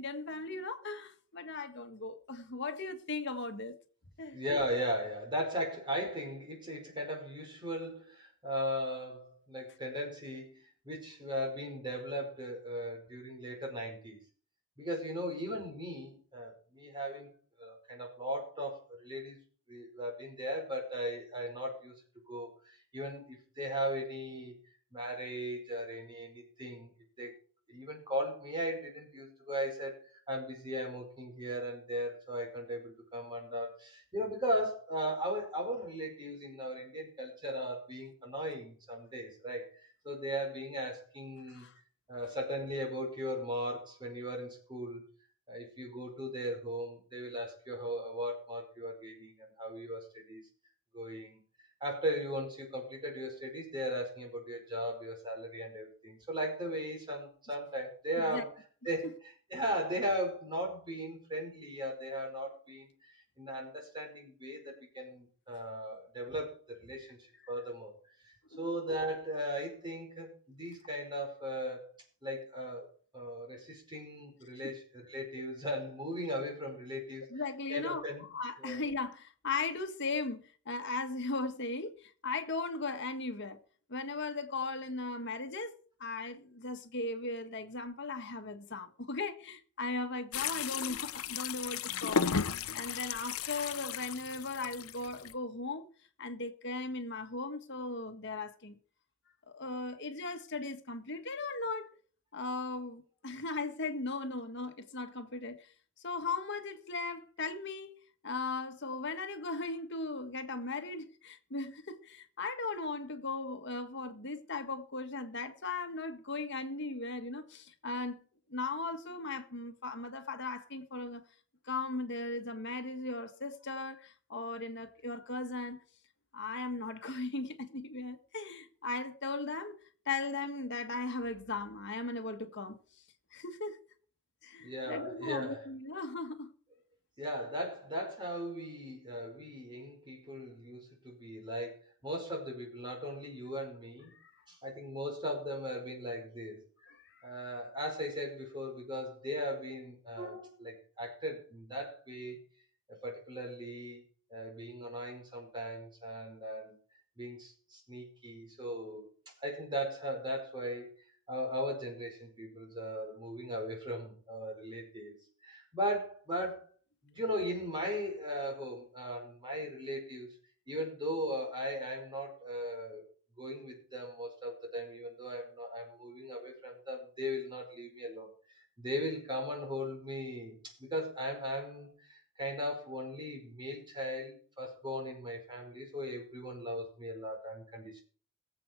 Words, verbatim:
Indian family, you know, but I don't go. What do you think about this? Yeah, yeah, yeah. That's actually, I think it's it's kind of usual, uh, like tendency which have been developed uh, during later nineties. Because you know, even me, uh, me having uh, kind of lot of relatives we, who have been there, but I I not used to go. Even if they have any marriage or any anything, if they even called me, I didn't used to go. I said I'm busy, I'm working here and there, so I can't able to come and all. You know, because uh, our our relatives in our Indian culture are being annoying some days, right? So they are being asking uh, suddenly about your marks when you are in school. Uh, if you go to their home, they will ask you how what mark you are gaining and how your studies going. After you once you completed your studies, they are asking about your job, your salary and everything. So like the way some sometimes they have Exactly. they yeah, they have not been friendly, or they have not been in an understanding way that we can uh, develop the relationship furthermore. So that uh, I think these kind of uh, like uh, uh, resisting relation, relatives and moving away from relatives Exactly, you kind of know, ten- I, yeah. yeah, I do same uh, as you're saying. I don't go anywhere. Whenever they call in uh, marriages, I just gave you the example. I have exam. Okay, I have exam. I don't don't know what to call. And then after, whenever I'll go go home, and they came in my home, so they're asking, uh, is your studies completed or not? Uh, I said, no, no, no, it's not completed. So how much it's left? Tell me. Uh, so when are you going to get a married? I don't want to go uh, for this type of question. That's why I'm not going anywhere, you know. And now also my mm, fa- mother, father asking for a come. There is a marriage, your sister or in a, your cousin. I am not going anywhere. I told them, tell them that I have exam. I am unable to come. That is Yeah, how I yeah. feel. Yeah, that's that's how we uh, we young people used to be. Like most of the people, not only you and me, I think most of them have been like this. Uh, as I said before, because they have been uh, like acted in that way, uh, particularly uh, being annoying sometimes, and and being s- sneaky. So I think that's how that's why our, our generation peoples are moving away from our relatives. But but you know, in my uh, home and my relatives, even though uh, i i'm not uh, going with them most of the time, even though i'm not I'm moving away from them, they will not leave me alone. They will come and hold me because i'm i'm kind of only male child, firstborn in my family, so everyone loves me a lot unconditionally.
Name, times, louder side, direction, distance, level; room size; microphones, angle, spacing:
voice 1, 0.0-3.7 4.2-4.4 41.5-41.7 58.3-58.4 74.6-74.7 77.3-83.6 83.9-85.7 86.0-95.9 96.2-98.8 99.5-101.9 102.3-105.7 106.0-108.0 108.2-118.2 118.5-121.2 121.6-125.8 126.3-129.8 130.0-132.8 133.3-133.8 134.4-136.5 144.2-144.3 146.9-147.2, left 3 dB, 55° left, 1.6 m, -38 dB
voice 2, 4.3-14.2 14.8-17.3 17.6-19.4 19.7-24.6 24.9-26.9 27.2-27.3 27.7-41.7 42.1-45.0 45.5-50.5 50.9-51.4 51.8-58.5 58.8-67.9 68.2-71.9 72.2-72.9 73.1-77.4 77.7-78.2 78.6-78.8 134.6-135.7 137.2-144.1 144.5-146.7 147.2-152.4 152.9-154.0 154.3-156.7 157.2-160.9 161.3-165.2 165.4-166.6 167.0-170.4 170.7-173.1 173.4-188.0, equal, 20° right, 5.4 m, -38 dB
sound 1, 90.3-95.3, left 6 dB, 80° left, 0.7 m, -35 dB
22.0 x 8.0 x 4.7 m
head